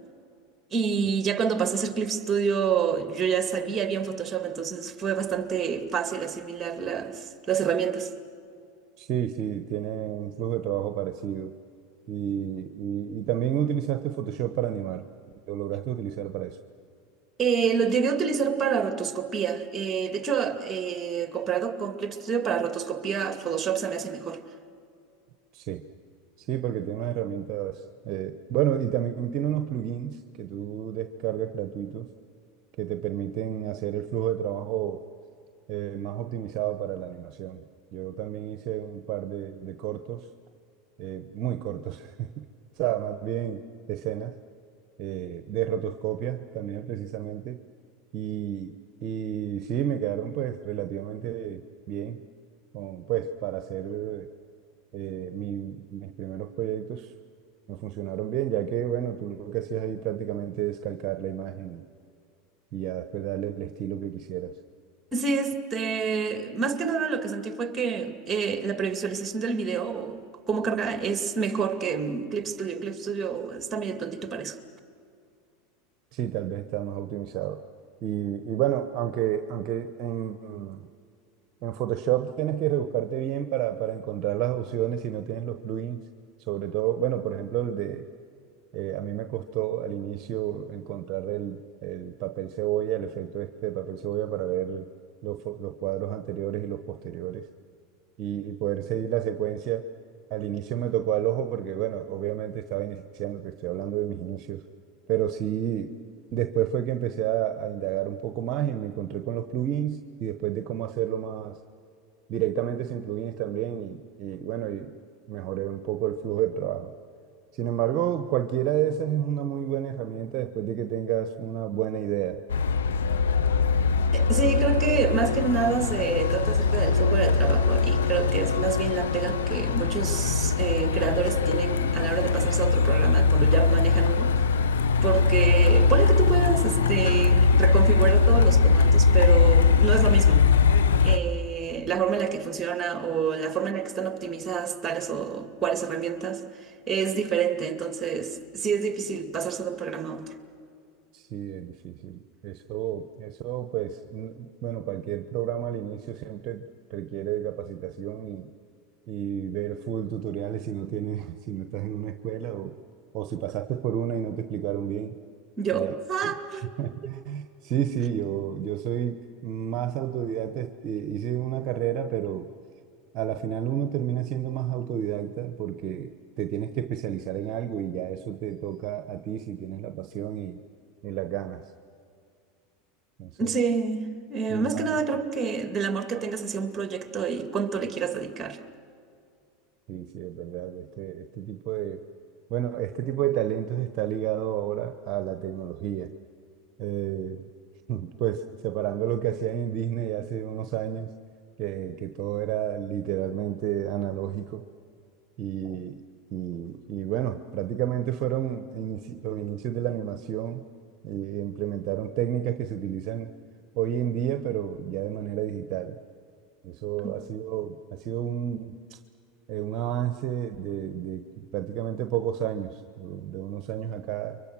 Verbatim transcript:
Y ya cuando pasé a hacer Clip Studio, yo ya sabía bien Photoshop, entonces fue bastante fácil asimilar las, las herramientas. Sí, sí, tiene un flujo de trabajo parecido. Y, y- y también utilizaste Photoshop para animar. Lo lograste utilizar para eso. Eh, lo llegué a utilizar para rotoscopía. Eh, de hecho, eh, comparado con Clip Studio para rotoscopía, Photoshop se me hace mejor. Sí, sí, porque tiene unas herramientas. Eh, bueno, y también tiene unos plugins que tú descargas gratuitos que te permiten hacer el flujo de trabajo eh, más optimizado para la animación. Yo también hice un par de, de cortos, eh, muy cortos, o sea, más bien escenas eh, de rotoscopia también precisamente. Y, y sí, me quedaron pues relativamente bien, con, pues para hacer eh, mi- mis primeros proyectos me funcionaron bien, ya que, bueno, tú lo que hacías ahí prácticamente es calcar la imagen y ya después darle el estilo que quisieras. Sí, este, más que nada lo que sentí fue que eh, la previsualización del video, cómo carga, es mejor que en Clip Studio. Clip Studio está medio tontito para eso. Sí, tal vez está más optimizado. Y, y bueno, aunque, aunque en, en Photoshop tienes que rebuscarte bien para, para encontrar las opciones si no tienes los plugins, sobre todo, bueno, por ejemplo, el de, eh, a mí me costó al inicio encontrar el, el papel cebolla, el efecto este de papel cebolla para ver los, fo- los cuadros anteriores y los posteriores y, y poder seguir la secuencia. Al inicio me tocó al ojo porque, bueno, obviamente estaba iniciando, te estoy hablando de mis inicios, pero sí, después fue que empecé a, a indagar un poco más y me encontré con los plugins y después de cómo hacerlo más directamente sin plugins también y, y, bueno, y mejoré un poco el flujo de trabajo. Sin embargo, cualquiera de esas es una muy buena herramienta después de que tengas una buena idea. Sí, creo que más que nada se trata acerca del flujo de trabajo y creo que es más bien la pega que muchos eh, creadores tienen a la hora de pasarse a otro programa cuando ya manejan uno. Porque ponle que tú puedas este, reconfigurar todos los comandos, pero no es lo mismo. Eh, la forma en la que funciona o la forma en la que están optimizadas tales o cuales herramientas es diferente. Entonces, sí es difícil pasarse de un programa a otro. Sí, es difícil. Eso, eso pues, n- bueno, cualquier programa al inicio siempre requiere de capacitación y, y ver full tutoriales si no tienes, si no estás en una escuela o, o si pasaste por una y no te explicaron bien. Yo. Eh, sí, sí, sí, yo, yo soy más autodidacta, este, hice una carrera, pero a la final uno termina siendo más autodidacta porque te tienes que especializar en algo y ya eso te toca a ti si tienes la pasión y, y las ganas. Entonces, Sí, eh, sí, más que más, nada creo que del amor que tengas hacia un proyecto y cuánto le quieras dedicar. sí, sí, es verdad. Este, este tipo de, bueno, este tipo de talentos está ligado ahora a la tecnología. Eh, pues separando lo que hacían en Disney hace unos años, que, que todo era literalmente analógico. Y, y- y bueno, prácticamente fueron inici- los inicios de la animación y implementaron técnicas que se utilizan hoy en día, pero ya de manera digital. Eso ha sido, ha sido un, eh, un avance de, de prácticamente pocos años, de unos años acá.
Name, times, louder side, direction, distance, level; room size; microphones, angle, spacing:
voice 1, 0.7-8.1 17.4-24.4 65.1-74.6 124.1-134.5 135.0-140.5 141.0-150.3 165.6-166.7 167.0-167.1 183.4-188.6 217.0-217.1, right 6 dB, 25° right, 2.4 m, -28 dB
voice 2, 9.0-11.5 12.1-15.1 15.5-16.6 25.5-25.8 26.4-32.1 32.8-35.0 35.7-37.6 37.9-40.3 41.0-42.4 42.8-43.6 43.9-44.3 45.0-47.6 48.1-52.2 52.7-54.3 54.9-57.1 57.7-61.8 62.7-64.6 76.1-77.6 78.0-80.9 81.6-86.1 86.4-88.0 88.7-94.9 95.2-97.5 98.2-99.9 100.3-104.6 105.1-105.9 106.3-111.6 112.3-115.0 115.3-116.9 117.5-122.4 151.1-158.5 159.1-162.8 163.1-165.2 165.7-165.9 166.2-166.4 166.8-172.5 173.1-180.6 181.0-181.7 183.2-183.6 184.5-184.9 189.9-192.0 192.5-196.1 196.8-197.5 197.9-201.1 201.6-204.6 205.4-206.0 206.3-210.6 211.0-213.3 213.7-216.0 216.6-219.0 219.5-224.4, right 11 dB, 50° right, 1.1 m, -30 dB
Truck, 122.5-141.2, left 4 dB, 90° left, 1.1 m, -21 dB
29.5 x 24.0 x 6.2 m
hypercardioid pair, 100°, 0 cm